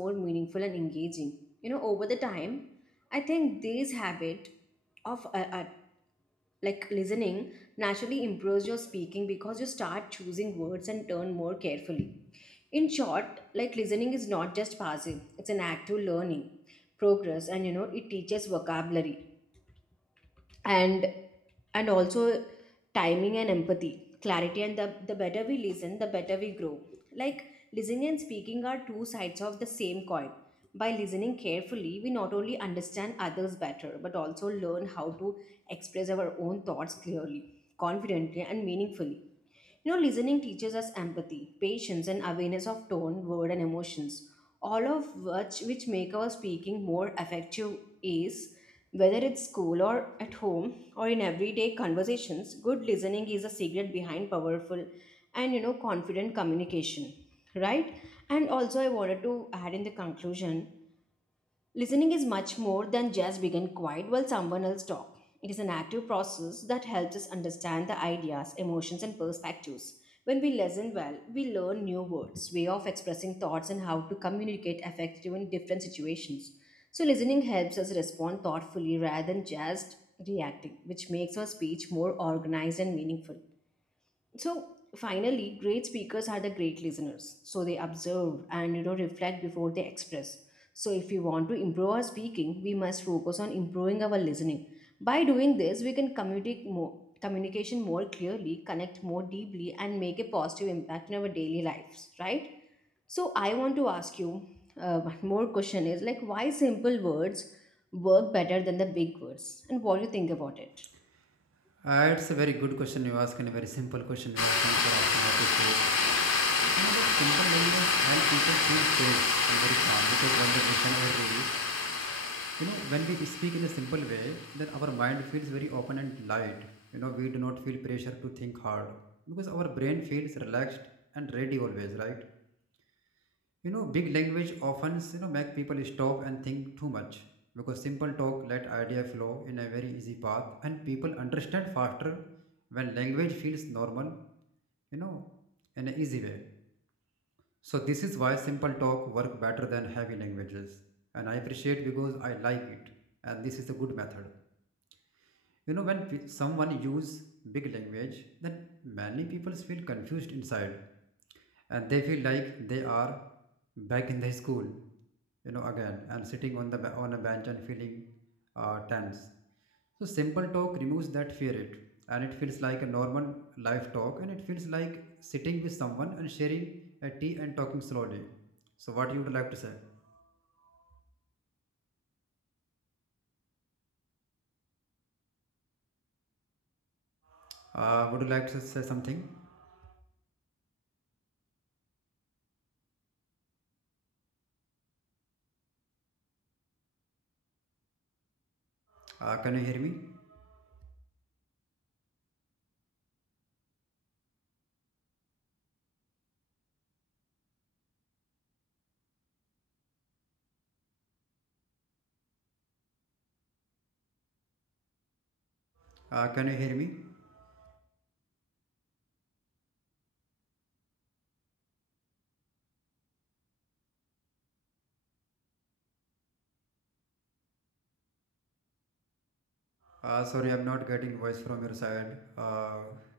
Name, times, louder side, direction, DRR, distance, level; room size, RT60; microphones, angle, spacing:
voice 1, 0.0-1.3 1.6-2.6 3.1-4.4 5.0-5.7 6.6-7.5 7.8-12.1 12.3-19.2 20.6-21.1 21.7-22.4 22.9-26.8 27.1-27.4 27.7-30.3 30.7-35.4 35.7-37.4 37.8-39.2 39.8-44.2 44.6-48.5 48.9-57.1 57.5-60.7 61.7-65.0 65.4-69.9 70.3-76.5 76.9-79.8 80.2-83.4 84.3-84.6 84.9-90.4 90.8-94.6 95.0-96.9 97.2-102.5 103.1-104.5 104.8-107.4 107.9-110.9, equal, 5° left, 8 dB, 0.3 m, -32 dB
voice 2, 111.8-115.8 116.8-121.5 122.6-126.6 126.9-129.0 129.3-130.8 131.1-132.2 133.6-137.2 137.5-142.2 142.7-144.2 144.9-145.2 145.8-146.4 147.6-150.7 151.1-152.8 153.2-154.3 155.7-157.2 157.4-160.8 161.7-163.2 163.8-164.8 165.4-168.0 168.6-169.2 170.0-171.7 172.1-174.9 175.2-176.7 177.0-178.3 178.9-179.8 187.3-189.9 199.1-200.0 200.3-200.4 216.1-217.0 217.3-217.7 230.0-233.0, right 3 dB, 70° right, 9 dB, 0.6 m, -33 dB
sound 1, 114.4-124.6, left 4 dB, 65° left, 1.0 m, -27 dB
10.0 x 3.7 x 3.7 m, 0.76 s
head